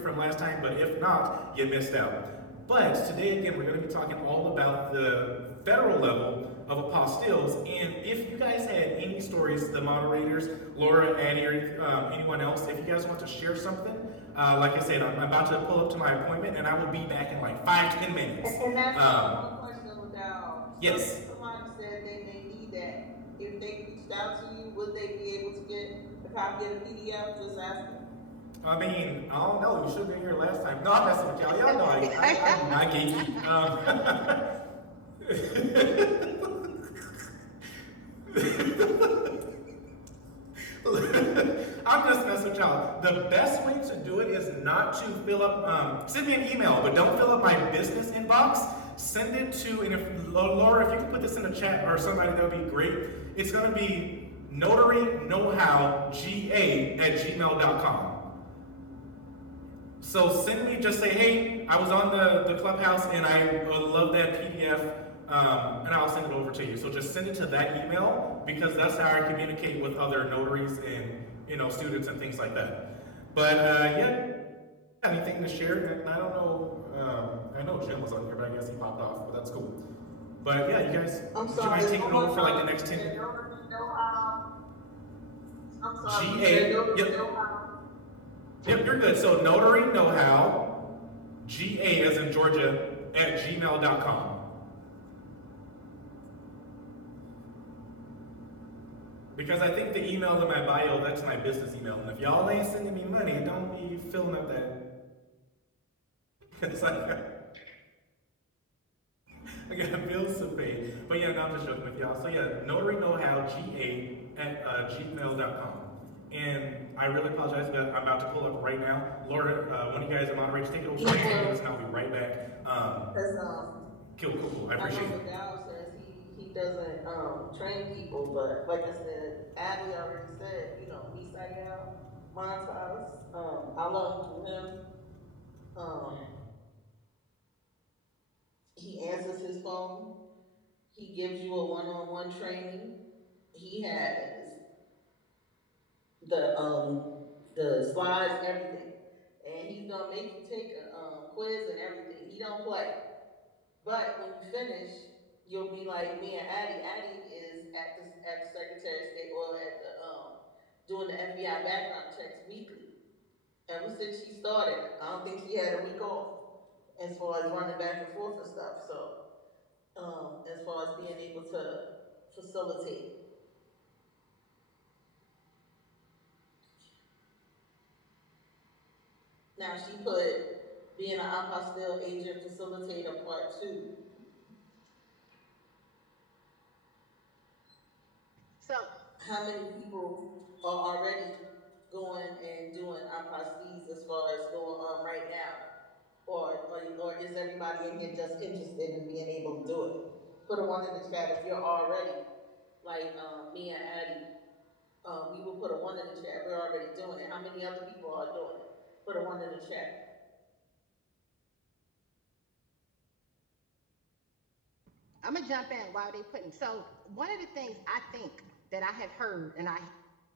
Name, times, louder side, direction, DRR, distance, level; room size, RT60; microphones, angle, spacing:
voice 1, 0.0-18.4 18.9-19.3 19.6-22.8 23.2-24.1 25.4-26.4 27.7-27.8 28.2-34.1 35.2-36.1 36.9-37.3 37.6-37.8 38.3-39.2 39.7-74.1 75.0-83.2 84.8-86.7 86.9-87.1 88.0-104.7 106.5-107.1 109.3-121.2 121.6-123.1 124.1-125.1 126.0-126.6 131.2-131.4 131.9-132.3 135.4-135.9, right 1 dB, 75° right, 3 dB, 4.1 m, -28 dB
voice 2, 18.4-21.0 21.3-23.0 23.4-25.9 26.3-28.0 81.3-82.7 82.9-84.4 85.8-87.7 88.6-88.7 121.0-121.6 123.1-123.7 124.4-131.9 132.3-133.0 133.3-134.7 135.7-136.3 138.8-140.1 141.0-142.9 143.5-144.5 146.2-147.0 147.5-148.8 149.4-152.9 153.8-155.1 155.5-160.3 160.9-162.8 163.7-166.2 166.9-169.1 170.0-171.9 172.5-173.0 179.6-180.3 180.9-183.8 189.2-190.2 190.6-191.6 191.9-195.8 196.3-199.9 200.5-202.2 202.8-204.2 205.0-208.7 209.1-209.9, left 1 dB, 20° right, -1 dB, 6.0 m, -35 dB
voice 3, 32.1-32.8 33.1-33.7 188.7-188.9 215.2-216.8 217.1-218.3 218.7-219.9, right 6 dB, 40° right, 11 dB, 0.5 m, -33 dB
15.5 x 11.0 x 7.6 m, 1.3 s
head